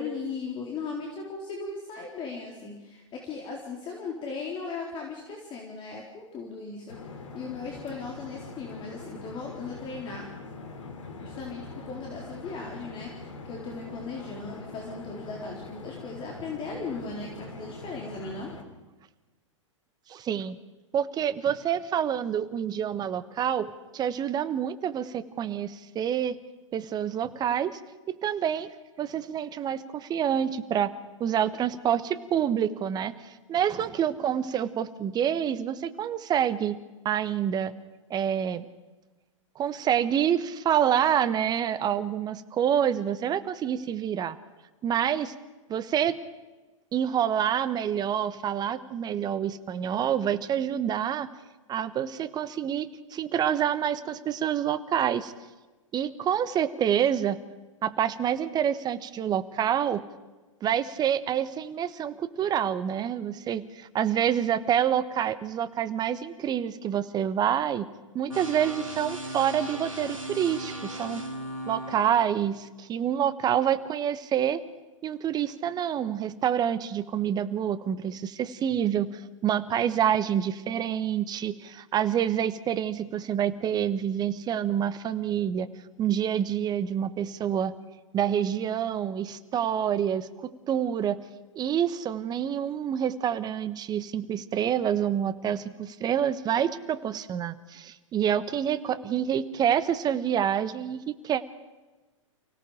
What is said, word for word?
ligo e normalmente eu consigo me sair bem, assim. É que, assim, se eu não treino, eu acabo esquecendo, né? É com tudo isso. E o meu espanhol tá nesse nível, mas assim, tô voltando a treinar justamente por conta dessa viagem, né? Que eu tô me planejando, fazendo todos os detalhes, todas as coisas. É aprender a língua, né? Que faz toda a diferença, não é não? Sim, porque você falando um idioma local te ajuda muito a você conhecer pessoas locais e também você se sente mais confiante para usar o transporte público, né? Mesmo que o- com o seu português, você consegue ainda é, consegue falar, né, algumas coisas, você vai conseguir se virar, mas você enrolar melhor, falar melhor o espanhol, vai te ajudar a você conseguir se entrosar mais com as pessoas locais. E com certeza, a parte mais interessante de um local vai ser essa imersão cultural, né? Você, às vezes, até locais, os locais mais incríveis que você vai, muitas vezes são fora do roteiro turístico, são locais que um local vai conhecer e um turista não. Um restaurante de comida boa com preço acessível, uma paisagem diferente, às vezes a experiência que você vai ter vivenciando uma família, um dia a dia de uma pessoa da região, histórias, cultura. Isso nenhum restaurante cinco estrelas ou um hotel cinco estrelas vai te proporcionar. E é o que enriquece a sua viagem e enriquece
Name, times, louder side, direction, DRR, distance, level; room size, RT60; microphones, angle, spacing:
voice 1, 0.0-10.3 11.2-18.5, left 4 dB, 30° left, 0 dB, 4.2 m, -37 dB
sound 1, 6.9-18.6, left 3 dB, 70° left, 3.5 m, -43 dB
voice 2, 20.1-20.6 20.9-26.4 26.7-27.8 28.1-28.7 29.0-30.9 31.2-36.8 37.0-37.7 38.1-38.6 39.6-44.4 44.8-45.3 45.7-46.2 46.9-51.3 51.7-55.3 55.9-57.4 57.8-60.0 60.6-67.9 68.1-71.2 71.7-74.6 75.0-85.7 86.0-87.7 88.1-91.2 91.5-101.4, right 9 dB, 25° right, 14 dB, 1.3 m, -27 dB
sound 2, 68.3-72.3, right 1 dB, 90° right, 3.1 m, -37 dB
29.5 x 17.5 x 5.1 m, 1.2 s
figure-of-eight pair, 105°, 17 cm